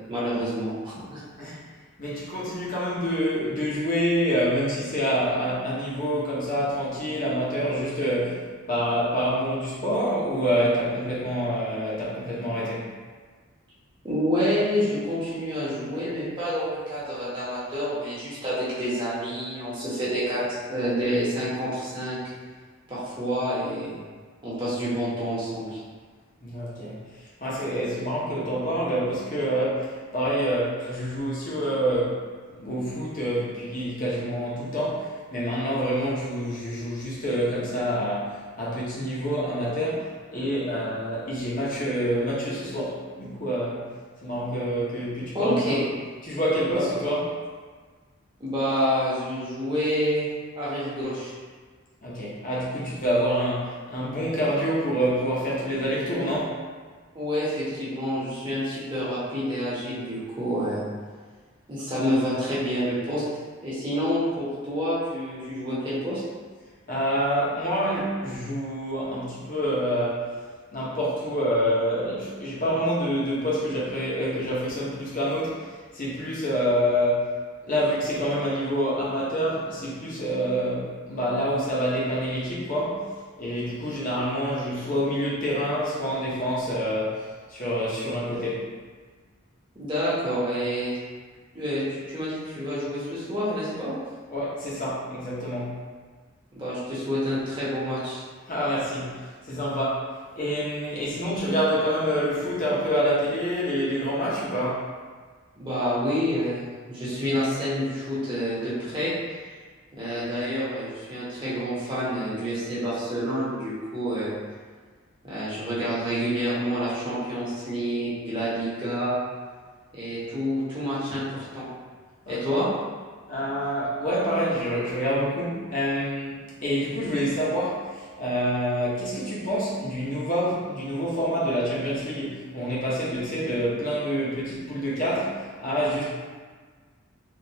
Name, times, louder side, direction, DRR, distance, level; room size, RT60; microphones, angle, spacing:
voice 1, 0.1-1.2 14.0-22.2 22.9-24.0 24.4-25.7 45.3-45.8 46.7-46.8 48.4-50.3 50.6-51.3 57.1-60.8 61.7-63.2 63.6-66.2 89.8-91.0 91.5-93.9 96.5-98.2 105.6-106.6 106.9-109.4 109.9-114.3 115.2-119.2 119.9-121.7 122.3-122.7, equal, 25° right, -10 dB, 1.1 m, -28 dB
voice 2, 2.0-12.9 26.4-27.0 27.4-32.3 32.6-43.9 44.2-45.8 46.2-47.2 52.0-56.5 66.9-70.3 70.7-77.4 77.7-83.1 83.4-88.7 94.3-95.8 98.5-100.1 100.4-104.9 122.3-122.6 123.3-136.0, equal, 45° left, -7 dB, 1.0 m, -27 dB
3.6 x 2.6 x 2.9 m, 1.5 s
head